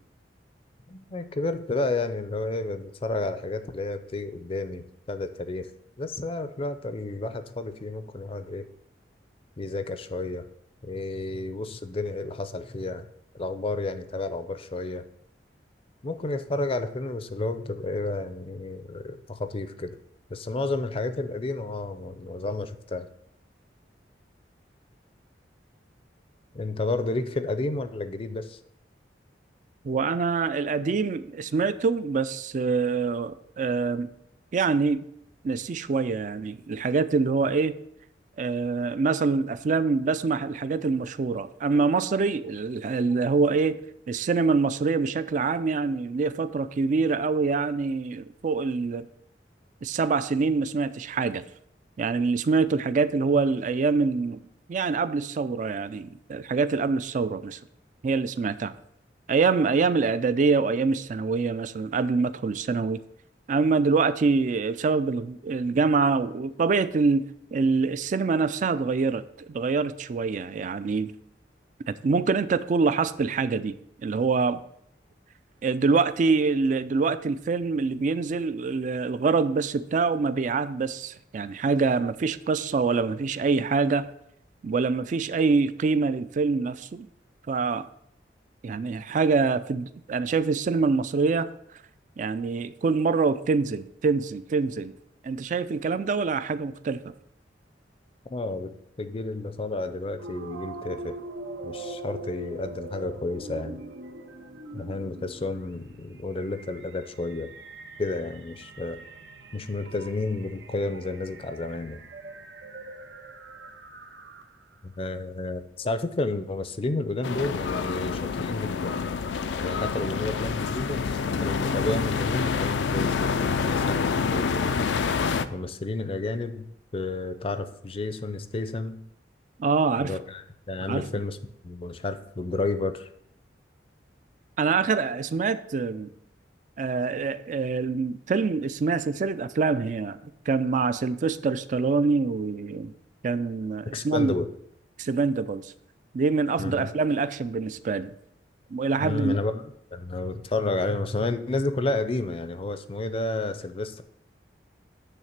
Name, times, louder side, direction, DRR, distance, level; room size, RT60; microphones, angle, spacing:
voice 1, 0.9-5.7 6.0-8.7 9.6-10.5 10.8-13.1 13.3-15.0 16.0-20.0 20.3-23.1 26.5-28.6 98.3-101.2 101.6-103.8 104.7-107.6 108.0-109.0 109.5-112.0 114.8-119.0 119.5-124.9 125.5-129.0 130.0-131.4 131.6-133.1 143.9-144.5 146.6-146.9 149.0-154.0, left 2 dB, 30° left, 10 dB, 0.5 m, -31 dB
voice 2, 29.8-34.1 34.5-35.1 35.4-37.8 38.4-43.8 44.1-49.1 49.8-51.4 52.0-54.4 54.7-57.6 58.0-58.7 59.3-63.0 63.5-71.1 71.9-73.8 74.0-74.6 75.6-84.1 84.6-87.1 87.5-87.9 88.6-91.5 92.2-94.9 95.2-97.0 129.6-130.1 130.9-131.0 134.6-136.1 136.8-140.2 140.5-142.9 143.2-144.3 145.0-145.7 146.1-148.1 148.7-149.4, right 4 dB, 45° right, 14 dB, 0.3 m, -25 dB
sound 1, 100.2-114.7, right 2 dB, 85° right, 0.7 m, -42 dB
sound 2, 117.2-125.5, left 5 dB, 85° left, 0.4 m, -27 dB
9.2 x 3.3 x 5.8 m, 0.73 s
head